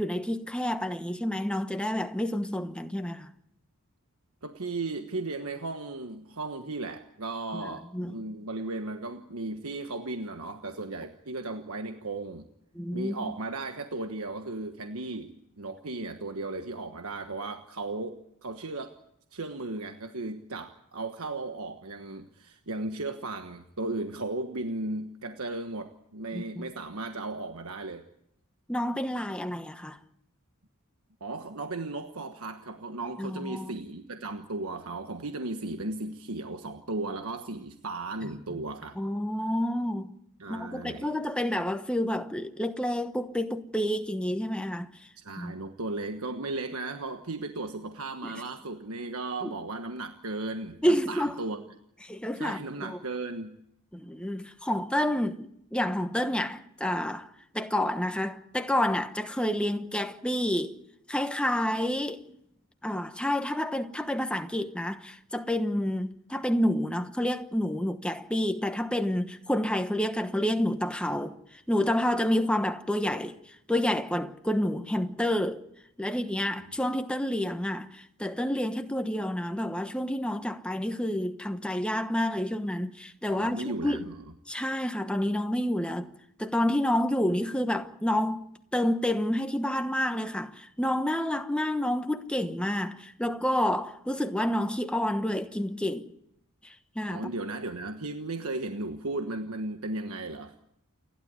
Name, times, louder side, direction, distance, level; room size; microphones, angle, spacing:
voice 1, 0.0-3.3 7.5-7.6 7.9-8.2 12.7-13.3 26.3-26.7 28.7-30.0 33.2-33.7 39.0-40.2 40.5-44.9 45.4-45.5 48.2-48.3 49.4-49.5 50.8-51.3 52.0-53.0 53.9-57.3 57.5-60.8 61.1-62.2 62.8-71.4 71.7-75.6 76.0-84.1 84.5-86.1 86.4-96.1 96.6-97.3, left 1 dB, 5° left, 1.1 m, -29 dB
voice 2, 4.4-12.5 12.9-18.9 19.3-28.0 31.2-38.9 40.4-41.1 45.2-51.6 52.4-53.6 76.6-76.7 83.3-84.2 97.1-100.7, right 2 dB, 75° right, 1.3 m, -36 dB
29.0 x 12.0 x 9.6 m
head